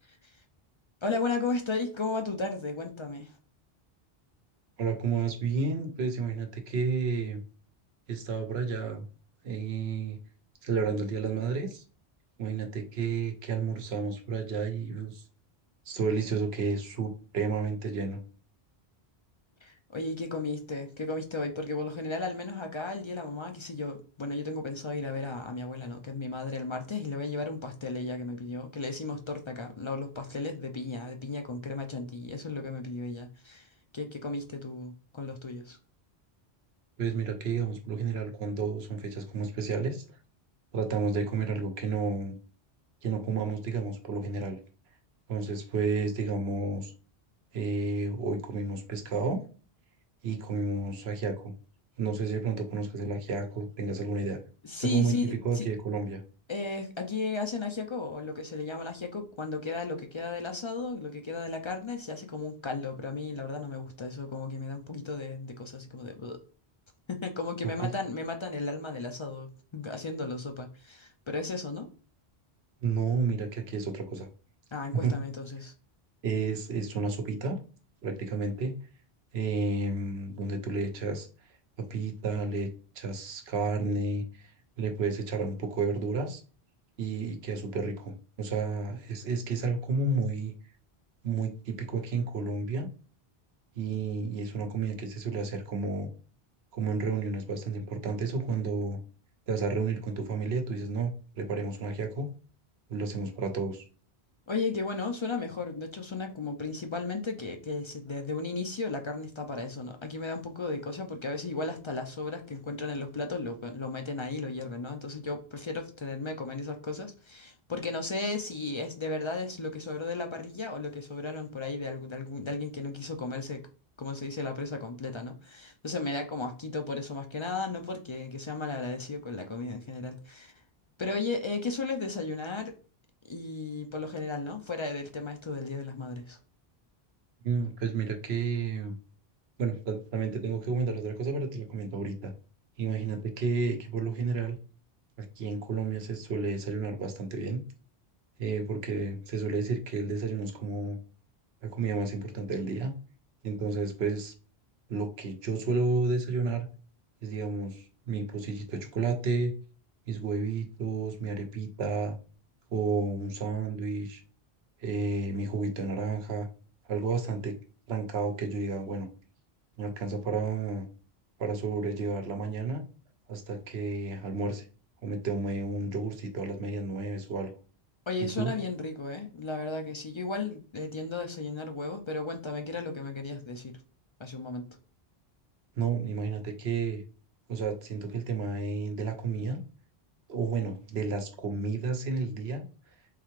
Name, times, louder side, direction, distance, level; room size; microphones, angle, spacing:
voice 1, 1.0-3.3 19.6-35.8 54.6-55.7 56.5-66.4 67.1-71.9 74.7-75.7 104.5-123.7 124.0-130.5 131.0-132.8 133.3-136.4 178.1-183.8 184.2-184.7, left 3 dB, 45° left, 0.4 m, -35 dB
voice 2, 4.8-7.4 8.1-9.1 9.4-10.2 10.6-11.8 12.4-15.2 15.9-18.2 37.0-40.0 40.7-42.4 43.0-44.6 45.3-46.9 47.5-49.4 50.2-51.5 52.0-54.4 54.8-55.2 55.4-56.2 67.8-67.9 72.8-74.3 74.9-75.1 76.2-77.6 78.0-78.7 79.3-81.3 81.9-82.7 83.0-84.5 84.8-86.4 87.0-90.5 91.2-92.9 93.8-96.1 96.7-99.0 99.5-102.3 102.9-103.8 137.4-138.9 139.6-142.3 142.8-144.6 145.2-147.6 148.4-151.0 151.6-152.9 153.4-154.3 154.9-156.7 157.2-159.5 160.1-162.2 162.7-164.2 164.8-166.5 166.9-167.5 167.9-169.1 169.8-170.9 171.4-172.8 173.3-174.6 175.0-177.5 178.4-178.5 185.8-187.0 187.5-189.6 190.3-192.6, right 4 dB, 75° right, 1.0 m, -31 dB
3.8 x 3.3 x 3.1 m
omnidirectional pair, 1.1 m